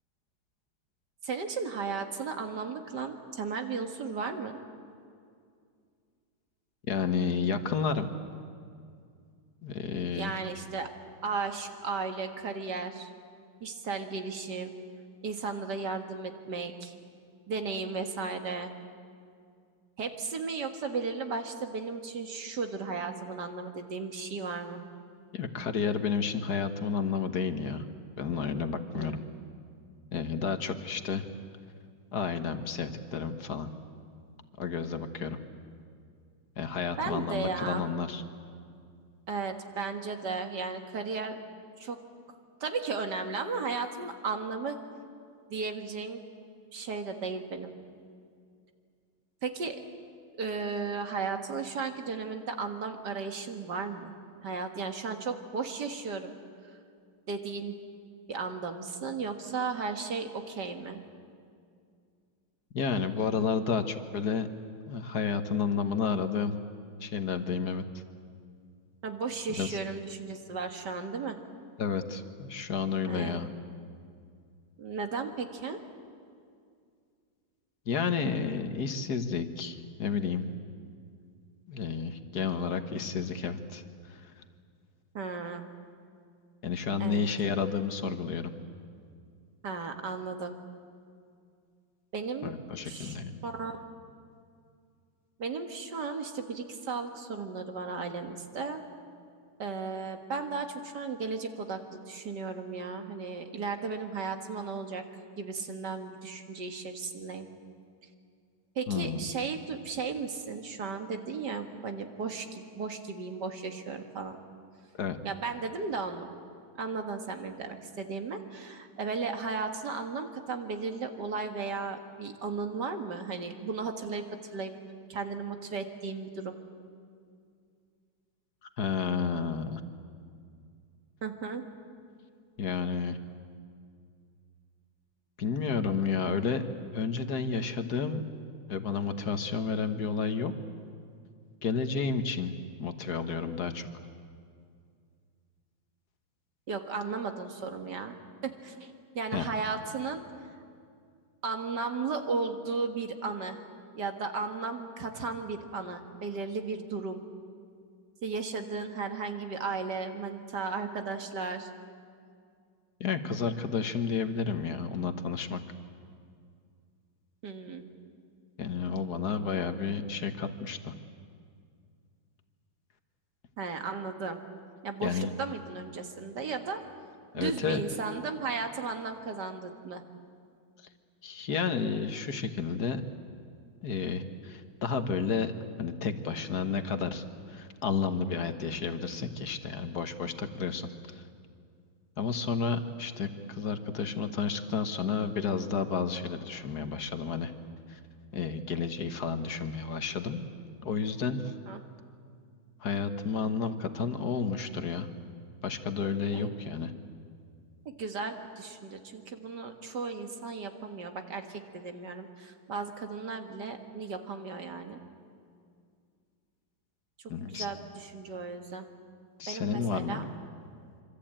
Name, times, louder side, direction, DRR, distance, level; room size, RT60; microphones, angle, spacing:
voice 1, 1.2-4.6 10.2-10.9 11.2-13.1 13.6-14.7 15.2-16.9 17.5-18.7 20.0-24.8 28.9-29.1 37.0-37.8 39.3-41.4 41.8-42.0 42.6-44.8 45.5-46.2 46.7-47.8 49.4-49.8 50.4-54.1 54.4-56.3 56.6-56.8 57.3-57.7 58.3-61.0 69.0-71.4 73.0-73.4 74.8-75.8 85.1-85.6 87.0-87.3 89.6-90.6 92.1-92.5 92.8-93.9 95.4-98.9 99.6-105.0 105.4-107.5 108.8-114.4 115.2-116.3 116.8-124.2 124.5-124.7 125.1-126.5 131.2-131.6 146.7-148.1 148.4-150.2 151.4-153.6 153.9-157.2 158.2-161.7 167.4-167.9 173.6-174.4 174.8-176.8 177.3-180.0 201.7-201.8 206.3-206.6 207.9-215.0 217.5-218.9 219.5-220.3, right 4 dB, 60° right, 6 dB, 2.3 m, -35 dB
voice 2, 6.9-8.1 9.6-10.3 25.3-27.9 28.2-29.2 30.1-31.2 32.1-33.7 34.6-35.4 36.6-38.2 62.7-64.5 64.9-66.6 67.0-67.9 69.6-69.8 71.8-73.5 77.9-80.5 81.7-83.8 84.1-84.3 86.6-88.5 92.4-93.4 108.9-109.2 115.0-115.2 128.8-129.8 132.6-133.2 135.4-136.6 136.9-138.3 138.7-140.5 141.6-143.9 149.3-149.5 163.0-165.6 168.6-170.9 175.0-175.3 177.3-177.8 181.2-183.0 183.8-185.5 185.8-191.2 192.2-197.5 197.9-198.0 198.3-200.4 200.8-201.5 202.8-205.1 205.6-206.9 217.3-217.7 219.4-220.2, left 6 dB, 55° left, 8 dB, 1.7 m, -31 dB
25.5 x 25.0 x 8.9 m, 2.3 s
omnidirectional pair, 2.1 m